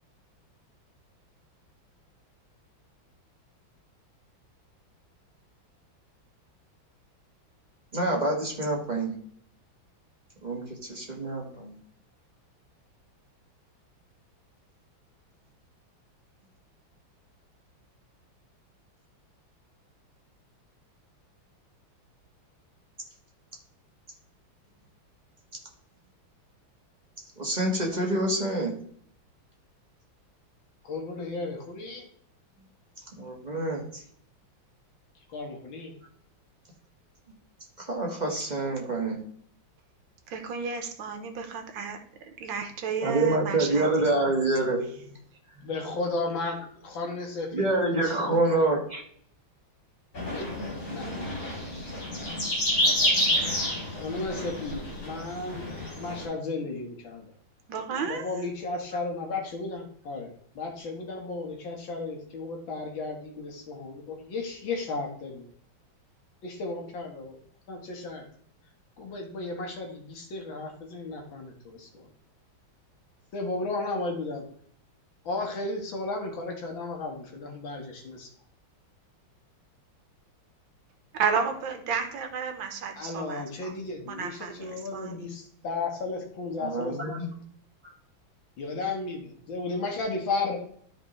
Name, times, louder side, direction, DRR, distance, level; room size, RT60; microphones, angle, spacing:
voice 1, 7.9-9.1 10.4-11.8 27.4-28.8 33.2-34.0 37.8-39.2 43.0-45.2 45.6-45.7 47.5-49.0 86.6-87.3, right 2 dB, 20° right, -1 dB, 1.7 m, -27 dB
voice 2, 30.8-32.1 35.3-35.9 45.6-46.6 46.8-47.8 48.0-48.6 50.3-50.5 50.9-51.5 53.9-55.7 56.0-57.3 58.1-65.5 66.4-67.4 67.7-68.2 69.0-72.1 73.3-74.5 75.3-78.3 83.0-87.2 88.6-90.6, left 3 dB, 75° left, 2 dB, 2.4 m, -34 dB
voice 3, 40.3-42.0 42.3-43.9 57.7-58.3 81.1-83.8 84.1-85.2, right 6 dB, 75° right, 5 dB, 1.9 m, -32 dB
sound 1, 50.2-56.3, left 1 dB, 50° left, 3.6 m, -29 dB
13.0 x 5.2 x 3.2 m, 0.62 s
omnidirectional pair, 2.2 m